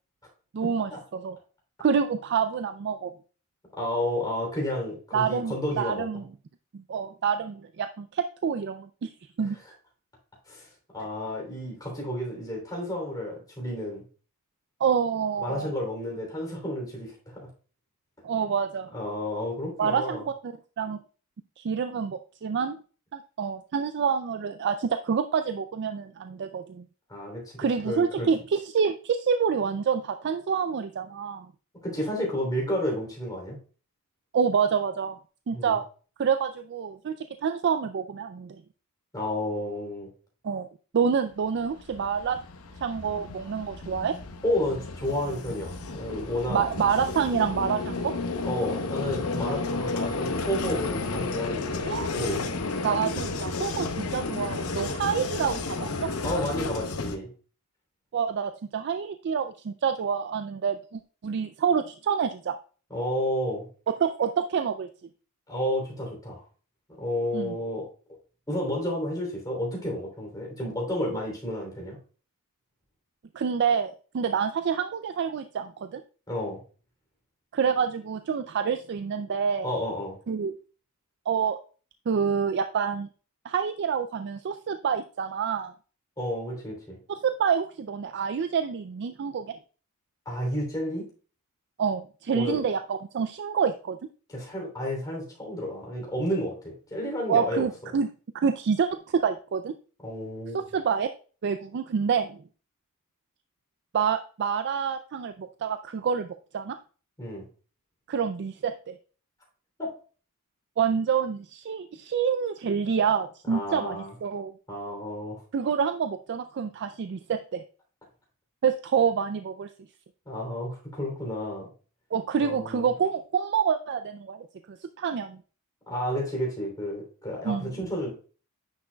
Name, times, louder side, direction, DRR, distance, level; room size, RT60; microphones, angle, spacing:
voice 1, 0.5-1.4 1.8-3.1 5.1-6.2 6.7-9.1 9.4-9.6 14.8-15.7 18.2-18.9 19.8-21.0 21.6-22.8 23.1-26.9 27.6-31.5 34.3-35.2 35.5-35.9 36.2-37.2 37.4-38.6 40.4-40.7 40.9-42.4 42.8-44.1 46.5-48.1 51.9-52.1 52.8-55.8 58.1-62.5 64.0-64.9 67.3-67.6 73.3-76.0 77.5-79.7 80.3-80.5 81.3-81.6 82.1-83.1 83.4-85.7 87.1-89.5 91.8-94.0 97.3-98.1 98.3-99.7 100.5-101.1 101.4-102.4 103.9-106.8 108.1-109.0 110.8-114.5 115.5-117.6 118.6-119.7 122.1-125.4 127.4-127.7, right 6 dB, 50° right, 9 dB, 0.4 m, -27 dB
voice 2, 3.7-6.0 10.5-10.7 10.9-14.0 15.4-17.5 18.9-20.2 27.1-27.4 27.8-28.3 31.8-33.6 35.5-35.8 39.1-40.1 44.4-46.6 48.4-52.5 56.2-57.3 62.9-63.7 65.5-66.4 67.0-67.8 68.5-72.0 76.3-76.6 79.6-80.2 86.2-87.0 90.2-91.1 92.3-92.6 94.3-97.6 100.0-100.6 107.2-107.5 109.8-109.9 113.5-114.1 114.7-115.4 120.2-121.7 122.4-122.9 125.9-128.1, left 1 dB, 20° left, -1 dB, 3.1 m, -31 dB
Vehicle, 41.5-57.2, left 3 dB, 70° left, 0.8 m, -32 dB
9.5 x 6.2 x 2.3 m, 0.38 s
head